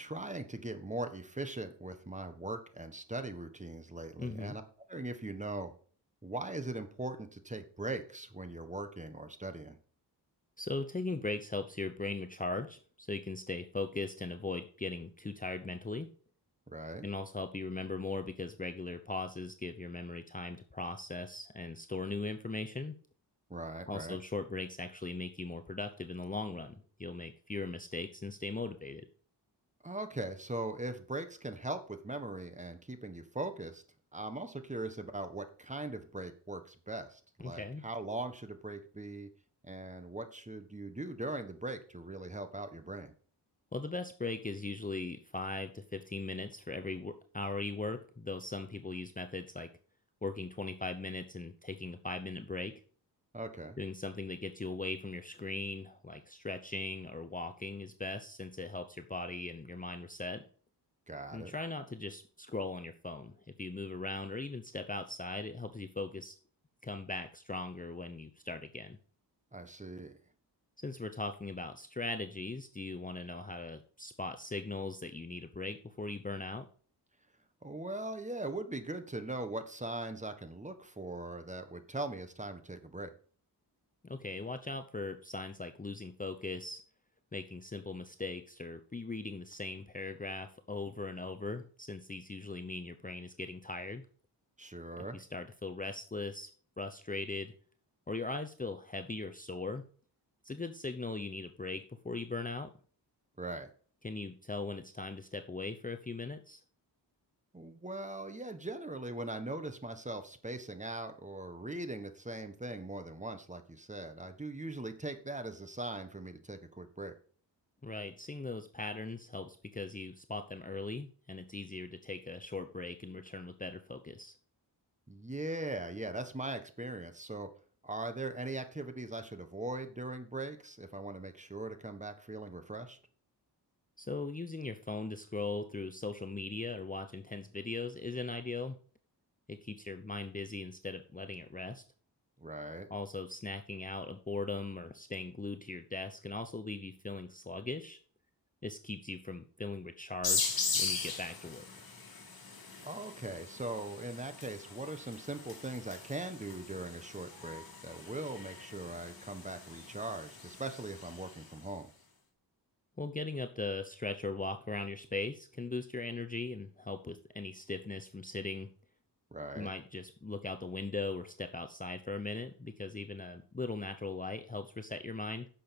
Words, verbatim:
trying to get more efficient with my work and study routines lately, and Hmm. I'm wondering if you know why is it important to take breaks when you're working or studying? So, taking breaks helps your brain recharge so you can stay focused and avoid getting too tired mentally. It Right? can also help you remember more because regular pauses give your memory time to process and store new information. Right, Also, right. short breaks actually make you more productive in the long run. You'll make fewer mistakes and stay motivated. Okay, so if breaks can help with memory and keeping you focused, I'm also curious about what kind of break works best. Like, Okay. how long should a break be, and what should you do during the break to really help out your brain? Well, the best break is usually five to fifteen minutes for every wor- hour you work, though some people use methods like working twenty-five minutes and taking a five minute break. Okay, Doing something that gets you away from your screen, like stretching or walking, is best since it helps your body and your mind reset. got And it. try not to just scroll on your phone. If you move around or even step outside, it helps you focus, come back stronger when you start again. I see. Since we're talking about strategies, do you want to know how to spot signals that you need a break before you burn out? Well, yeah, it would be good to know what signs I can look for that would tell me it's time to take a break. Okay, watch out for signs like losing focus, making simple mistakes, or rereading the same paragraph over and over, since these usually mean your brain is getting tired. If you Sure. start to feel restless, frustrated, or your eyes feel heavy or sore, it's a good signal you need a break before you burn out. Right. Can you tell when it's time to step away for a few minutes? Well, yeah, generally when I notice myself spacing out or reading the same thing more than once, like you said, I do usually take that as a sign for me to take a quick break. Right, seeing those patterns helps because you spot them early and it's easier to take a short break and return with better focus. Yeah, yeah, that's my experience. So, are there any activities I should avoid during breaks if I want to make sure to come back feeling refreshed? So, using your phone to scroll through social media or watch intense videos isn't ideal. It keeps your mind busy instead of letting it rest. Right. Also, snacking out of boredom or staying glued to your desk can also leave you feeling sluggish. This keeps you from feeling recharged when you get back to work. Okay, so in that case, what are some simple things I can do during a short break that will make sure I come back recharged, especially if I'm working from home? Well, getting up to stretch or walk around your space can boost your energy and help with any stiffness from sitting. You Right. might just look out the window or step outside for a minute because even a little natural light helps reset your mind.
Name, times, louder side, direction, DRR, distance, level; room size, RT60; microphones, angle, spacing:
voice 1, 0.0-4.6 4.9-5.7 6.2-9.8 16.7-17.1 23.5-24.2 29.8-33.8 34.1-39.3 39.6-43.1 53.3-53.8 61.1-61.5 69.5-70.2 77.6-83.1 94.6-95.2 103.4-103.7 107.5-117.1 125.1-127.5 127.8-133.0 142.4-142.9 152.8-161.9 169.3-169.7, right 2 dB, 15° right, 9 dB, 1.5 m, -40 dB
voice 2, 4.2-4.6 10.6-16.1 17.0-23.0 23.9-26.7 27.0-29.0 37.4-37.8 43.7-49.7 50.2-52.7 53.8-60.4 61.3-63.3 63.6-66.4 66.8-69.0 70.8-76.7 84.0-86.8 87.3-94.0 95.1-96.5 96.8-97.5 98.1-99.8 100.4-102.7 104.0-106.6 117.8-124.3 134.0-138.7 139.5-141.8 142.9-148.0 148.6-151.6 163.0-168.7 169.6-175.5, left 3 dB, 20° left, 8 dB, 0.8 m, -39 dB
sound 1, 150.2-161.6, left 4 dB, 55° left, 2.9 m, -39 dB
10.0 x 6.9 x 5.3 m, 0.43 s
wide cardioid pair, 100°, 42 cm